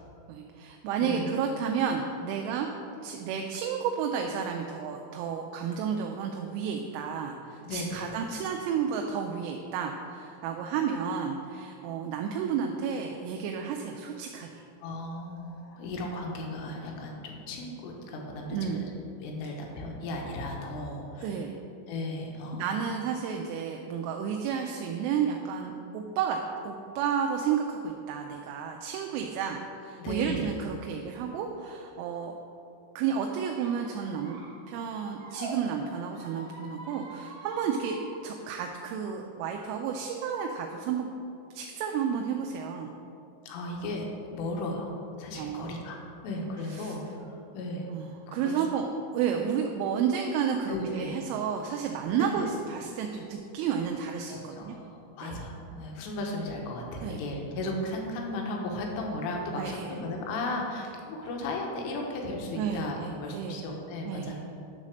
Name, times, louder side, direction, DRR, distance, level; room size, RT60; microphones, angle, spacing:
voice 1, 0.3-2.7 3.0-14.6 18.5-18.8 21.2-21.5 22.5-26.4 26.6-32.3 33.0-34.4 34.7-38.0 38.2-41.1 41.5-42.9 45.3-45.7 46.7-47.0 47.9-54.7 55.2-55.4 57.0-57.2 59.6-60.0 62.6-63.6 64.1-64.3, right 7 dB, 85° right, 2 dB, 3.1 m, -31 dB
voice 2, 7.7-8.1 14.8-18.9 19.2-21.4 21.9-22.9 30.0-30.5 43.4-44.0 44.3-44.9 45.2-46.0 46.2-47.9 48.3-48.7 50.7-51.2 52.2-52.5 54.3-64.4, left 2 dB, 75° left, 0 dB, 2.8 m, -35 dB
Squeak, 33.5-35.5 36.1-38.2, right 2 dB, 65° right, 1.8 m, -46 dB
11.0 x 4.1 x 6.3 m, 2.6 s
omnidirectional pair, 5.9 m